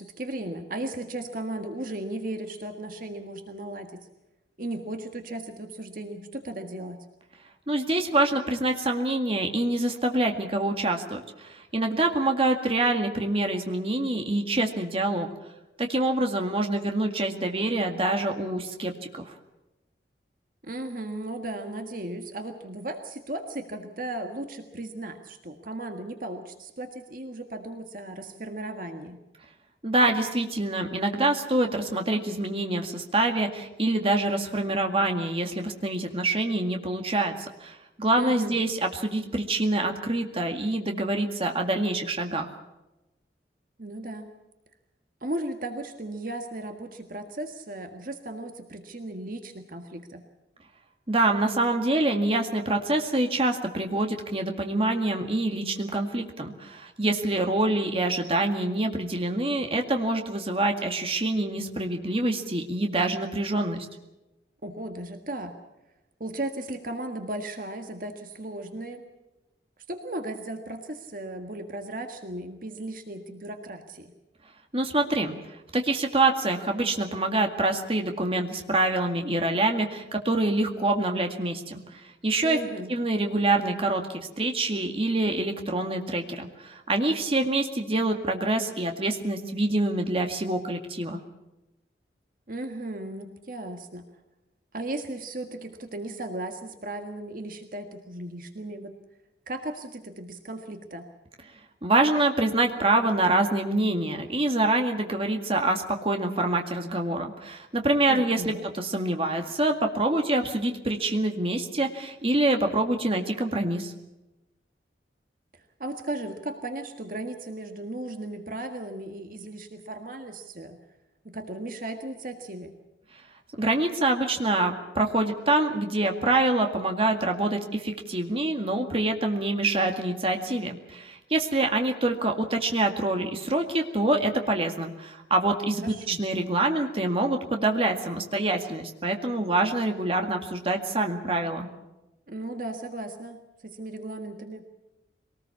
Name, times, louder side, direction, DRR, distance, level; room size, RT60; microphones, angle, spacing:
voice 1, 0.0-4.1 4.6-7.0 20.6-29.2 38.2-38.6 43.8-44.3 45.2-50.2 64.6-65.6 66.2-69.0 69.9-74.1 82.4-82.9 92.5-94.0 94.7-98.9 99.5-101.1 108.1-108.7 115.5-120.8 121.2-122.7 135.8-136.2 142.3-144.6, right 1 dB, 50° right, 5 dB, 1.7 m, -36 dB
voice 2, 7.7-15.3 15.8-19.3 29.8-42.5 51.1-63.9 74.7-82.6 82.9-84.0 84.4-91.2 101.8-113.9 123.6-141.7, right 2 dB, 30° right, 4 dB, 2.0 m, -26 dB
24.0 x 19.0 x 7.1 m, 0.99 s
head